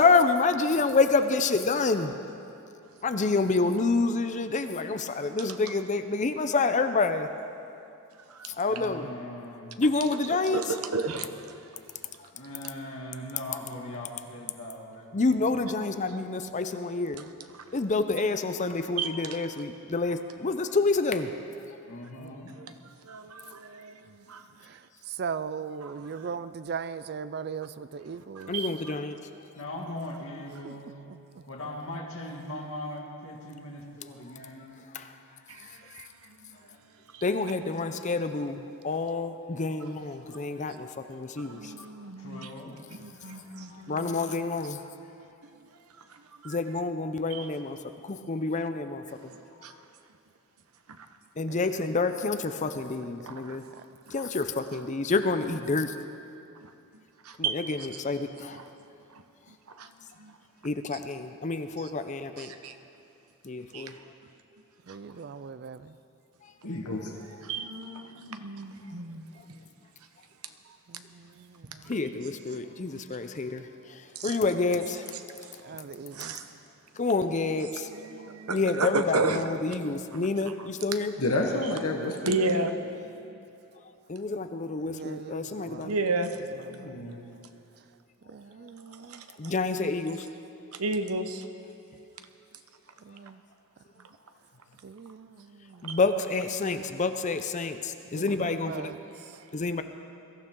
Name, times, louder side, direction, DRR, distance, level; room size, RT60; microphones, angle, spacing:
voice 1, 0.0-2.1 3.0-7.3 8.5-9.1 9.8-10.6 15.1-17.3 17.7-21.3 28.5-29.2 34.9-35.1 37.2-41.7 43.7-44.8 46.4-47.8 48.0-49.3 51.4-53.7 54.1-55.9 57.4-58.6 60.6-62.5 63.4-63.9 71.9-75.1 77.0-77.9 78.5-81.1 84.1-86.0 89.4-90.3 95.8-98.9 99.5-99.8, left 3 dB, 35° left, 9 dB, 0.5 m, -28 dB
voice 2, 8.7-9.8 12.3-15.4 21.9-22.5 29.5-31.0 31.5-34.8 42.2-42.8, left 1 dB, 65° left, -1 dB, 2.1 m, -40 dB
voice 3, 10.3-11.6 12.1-12.2 17.5-17.6 19.0-19.1 22.5-22.7 23.0-24.4 25.8-26.3 28.3-29.0 35.5-36.6 37.1-37.2 41.4-42.5 42.9-44.2 46.1-46.6 47.3-47.5 49.6-49.7 50.9-51.1 53.3-53.8 54.1-54.3 56.6-56.7 57.2-57.6 58.5-58.7 59.1-59.2 59.5-59.9 60.2-60.4 61.8-61.9 62.4-62.8 63.7-64.0 64.9-65.0 67.1-69.2 71.8-72.0 74.1-74.3 75.4-75.6 76.1-76.6 77.6-77.7 78.3-79.5 80.1-80.2 80.6-80.7 82.2-82.8 85.8-86.4 89.0-89.5 90.7-91.5 95.8-96.0, right 3 dB, 85° right, 8 dB, 1.0 m, -34 dB
voice 4, 24.6-28.5 30.6-30.7 31.1-31.4 51.5-51.6 53.5-53.6 64.9-66.0 70.9-72.1 72.5-73.0 75.6-76.4 77.9-78.6 79.8-80.3 81.9-82.3 83.1-83.5 84.8-85.9 86.6-87.0 88.3-89.3 90.4-90.5 93.0-93.4 94.0-94.1 94.8-95.9 98.1-99.4, right 6 dB, 50° right, 14 dB, 0.4 m, -40 dB
voice 5, 66.6-67.1 81.2-82.5 86.7-87.2, left 2 dB, 90° left, 0 dB, 1.3 m, -30 dB
22.0 x 14.5 x 3.8 m, 2.6 s
head